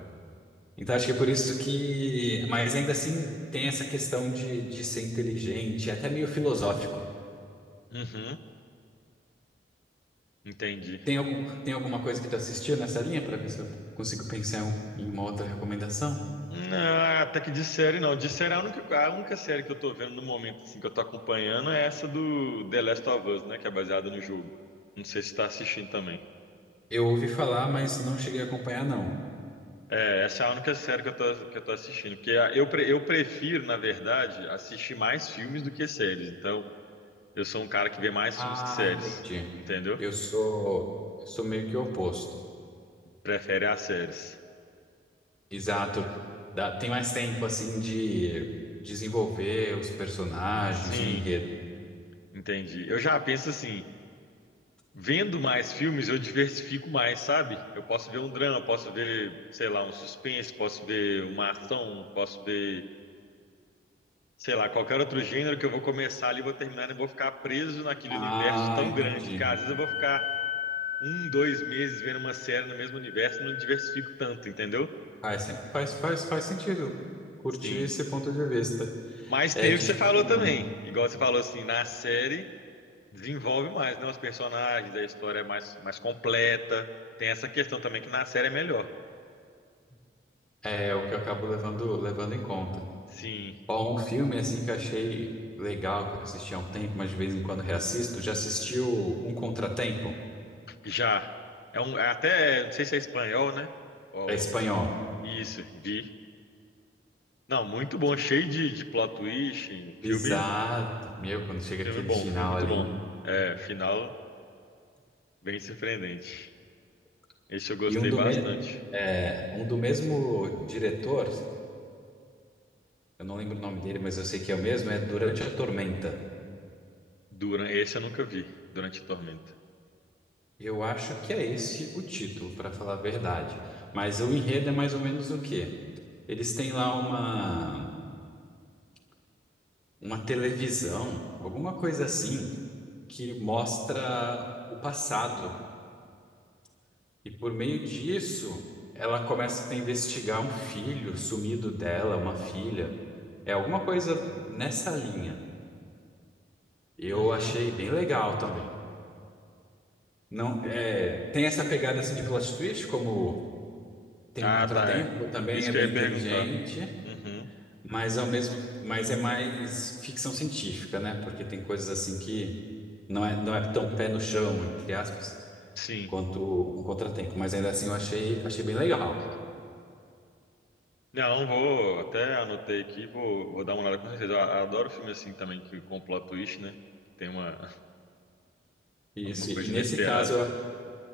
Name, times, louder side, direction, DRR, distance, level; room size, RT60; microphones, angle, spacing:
voice 1, 0.8-7.0 11.1-13.7 14.0-16.2 26.9-29.1 38.4-39.5 40.0-40.9 41.3-42.3 45.5-46.1 46.6-48.5 48.8-51.5 68.1-69.4 75.2-76.9 77.4-80.6 90.6-92.7 93.7-95.3 95.6-100.1 104.3-104.9 110.0-110.9 111.2-113.0 117.9-118.4 118.9-121.4 123.2-126.2 130.6-135.7 136.3-137.9 140.0-142.5 143.1-144.5 144.8-145.5 147.4-148.6 149.0-152.9 153.5-155.4 157.0-158.7 160.3-163.4 164.4-166.9 167.8-172.5 173.1-175.3 176.1-179.2 189.2-190.5, equal, 5° left, 1 dB, 1.8 m, -30 dB
voice 2, 7.9-8.4 10.4-11.0 16.5-24.5 25.0-26.2 29.9-36.7 37.4-39.2 39.7-40.0 43.2-44.4 50.8-51.2 52.3-53.8 54.9-62.8 64.4-70.2 71.0-74.9 77.6-77.9 79.3-82.4 83.1-86.9 87.2-88.9 93.1-93.5 100.8-101.3 101.7-103.7 104.1-104.6 105.2-106.1 107.5-110.4 111.8-112.8 113.2-114.1 115.4-116.5 117.5-118.7 127.3-129.4 157.1-157.5 164.4-165.1 165.5-166.5 167.0-167.5 175.8-176.1 181.1-186.7 187.2-187.7 189.2-190.3, left 3 dB, 60° left, 11 dB, 0.9 m, -29 dB
Wind instrument woodwind instrument, 69.4-74.1, left 12 dB, 40° left, 1.1 m, -34 dB
28.0 x 11.5 x 9.0 m, 2.3 s
head